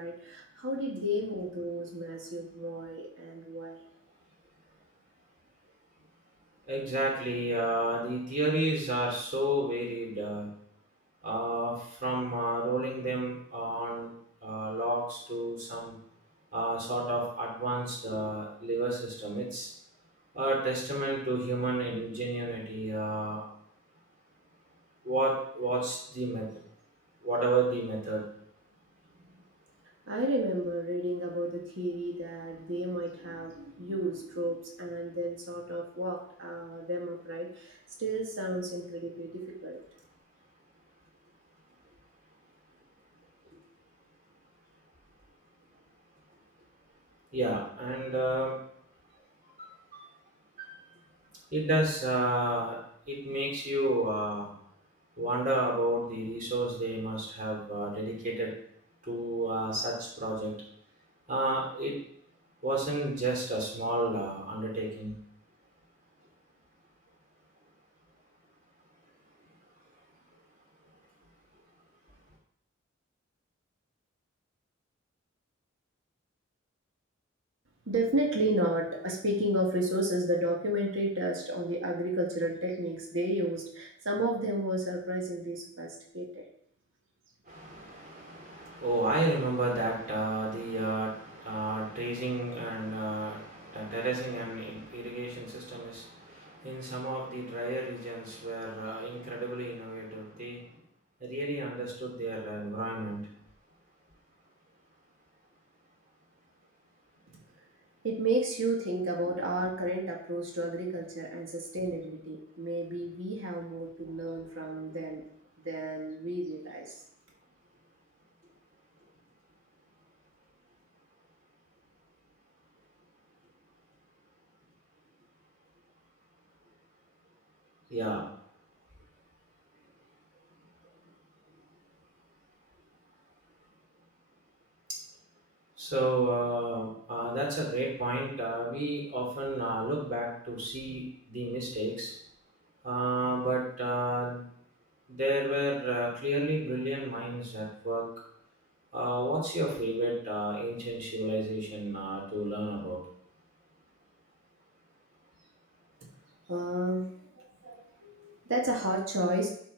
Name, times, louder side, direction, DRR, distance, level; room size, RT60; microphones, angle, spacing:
voice 1, 0.0-3.8 30.1-39.8 77.9-86.4 108.0-115.2 115.6-117.0 156.5-157.1 157.3-159.5, right 1 dB, 70° right, 0 dB, 1.7 m, -32 dB
voice 2, 6.7-10.5 11.2-14.1 14.4-16.0 16.5-19.7 20.3-23.4 25.0-26.6 27.2-28.2 47.3-48.5 49.6-50.0 50.6-50.7 51.5-52.8 53.1-54.5 55.2-58.5 59.1-60.5 61.3-62.0 62.6-65.1 87.5-100.7 101.2-103.2 127.9-128.2 135.8-142.1 142.8-144.4 145.1-148.1 148.9-153.0, right 1 dB, 40° right, -2 dB, 3.0 m, -31 dB
12.0 x 4.4 x 4.6 m, 0.69 s
head